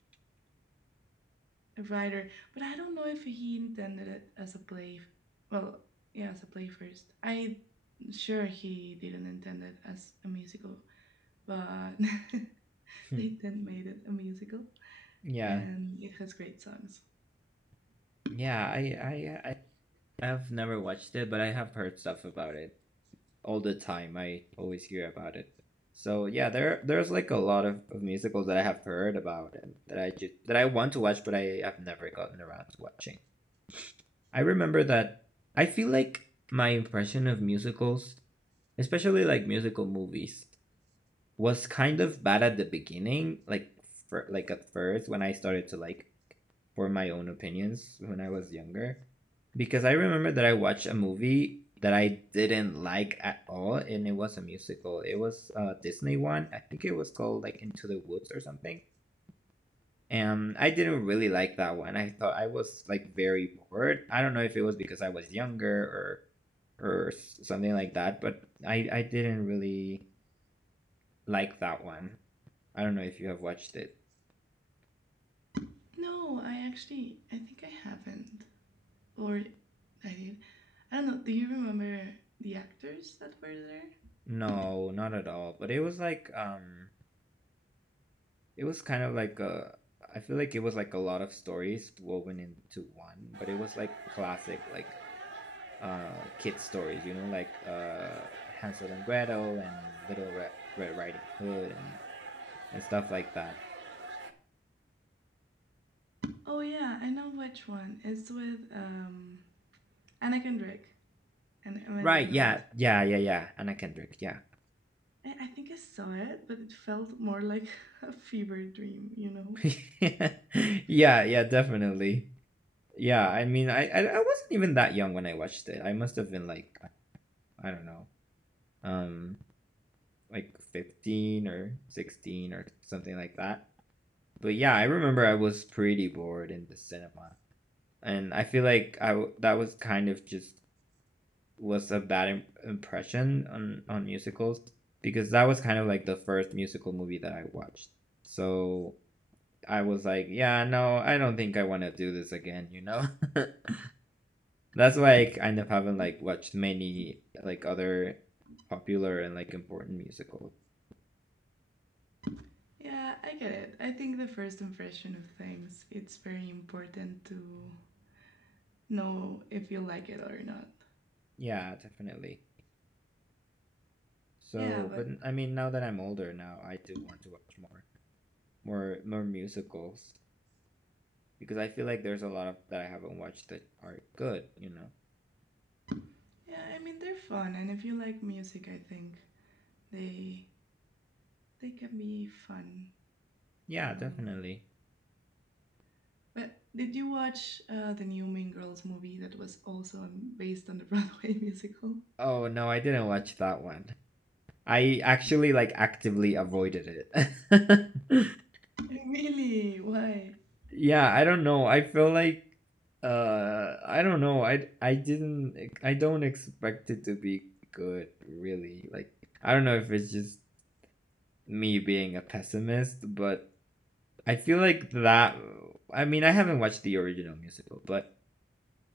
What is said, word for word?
A writer, but I don't know if he intended it as a play. Well, yeah, as a play first. I sure he didn't intend it as a musical, but they then made it a musical, Yeah, and it has great songs. yeah. I I I I've never watched it, but I have heard stuff about it all the time. I always hear about it. So yeah, there there's like a lot of, of musicals that I have heard about and that I just that I want to watch, but I have never gotten around to watching. I remember that I feel like my impression of musicals, especially like musical movies, was kind of bad at the beginning, like for like at first when I started to like form my own opinions when I was younger. Because I remember that I watched a movie that I didn't like at all, and it was a musical. It was a Disney one. I think it was called like Into the Woods or something. And I didn't really like that one. I thought I was like very bored. I don't know if it was because I was younger or or s- something like that, but I I didn't really like that one. I don't know if you have watched it. No, I actually, I think I haven't, or I did. I don't know. Do you remember the actors that were there? No, not at all. But it was like um it was kind of like a I feel like it was like a lot of stories woven into one, but it was like classic like uh kid stories, you know, like uh Hansel and Gretel and Little Red, Red Riding Hood and and stuff like that. Oh yeah, I know which one. It's with um, Anna Kendrick and Emily Right, Blunt. yeah, yeah, yeah, yeah. Anna Kendrick, yeah. I, I think I saw it, but it felt more like a fever dream, you know? Yeah, yeah, definitely. Yeah, I mean, I, I I wasn't even that young when I watched it. I must have been like I don't know, um, like fifteen or sixteen or something like that. But yeah, I remember I was pretty bored in the cinema, and I feel like I w- that was kind of just was a bad Im- impression on on musicals because that was kind of like the first musical movie that I watched. So I was like, yeah, no, I don't think I want to do this again, you know? That's why I kind of haven't like watched many like other popular and like important musicals. Yeah, I get it. I think the first impression of things, it's very important to know if you like it or not. Yeah, definitely. Yeah, So, but but I mean, now that I'm older now, I do want to watch more, more, more musicals because I feel like there's a lot of that I haven't watched that are good. You know. yeah, I mean they're fun, and if you like music, I think they they can be fun, you Yeah, know. definitely. But did you watch uh, the new Mean Girls movie that was also based on the Broadway musical? Oh no, I didn't watch that one. I actually like actively avoided it. Really? Why? Yeah, I don't know. I feel like uh I don't know. I I didn't I don't expect it to be good, really. Like I don't know if it's just me being a pessimist, but I feel like that I mean, I haven't watched the original musical, but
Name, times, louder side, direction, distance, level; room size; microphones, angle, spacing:
voice 1, 1.8-5.1 5.5-5.8 6.1-7.6 8.0-10.8 11.5-12.5 12.9-15.1 15.4-17.0 18.2-18.4 18.9-19.2 75.5-78.5 79.2-79.5 80.0-80.6 80.9-83.9 84.5-84.6 106.2-109.4 110.2-110.9 111.6-112.5 115.2-119.6 120.9-121.0 121.4-121.5 155.1-155.3 156.0-156.1 156.9-157.1 158.5-158.6 162.2-162.5 162.8-167.8 168.1-168.4 168.9-170.7 174.6-175.1 176.9-177.0 185.9-186.1 186.5-189.2 189.9-190.4 191.6-192.9 193.8-194.4 196.3-202.0 203.1-203.2 205.2-205.3 206.4-206.6 208.8-210.4, right 1 dB, 65° right, 1.3 m, -38 dB
voice 2, 15.2-15.6 18.4-19.5 20.2-22.7 23.4-25.4 26.0-33.2 33.7-33.9 34.3-35.1 35.5-36.1 36.5-38.1 38.8-40.4 41.4-43.6 44.1-45.9 46.8-49.0 49.5-51.5 51.8-58.8 60.1-66.2 66.8-68.3 68.6-70.0 71.3-72.2 72.7-73.9 84.3-86.9 88.6-89.7 90.1-94.8 95.8-100.5 100.8-101.9 102.7-103.5 112.0-114.4 119.6-122.2 122.9-126.6 127.6-128.1 128.8-129.4 130.3-130.4 130.7-133.6 134.4-137.3 138.0-140.5 141.6-144.6 145.0-147.9 148.2-148.9 149.6-153.1 153.4-153.9 154.7-157.1 157.4-158.1 158.7-160.5 171.4-172.4 174.5-177.0 177.6-177.7 178.6-180.1 181.5-184.9 193.7-194.6 202.2-203.9 204.7-208.4 210.7-212.4 213.0-217.4 217.7-219.0 219.4-220.3 221.5-223.4 224.3-228.0, right 1 dB, 10° right, 0.4 m, -30 dB
sound 1, 93.3-104.3, right 2 dB, 85° right, 1.6 m, -44 dB
11.0 x 4.6 x 7.2 m
head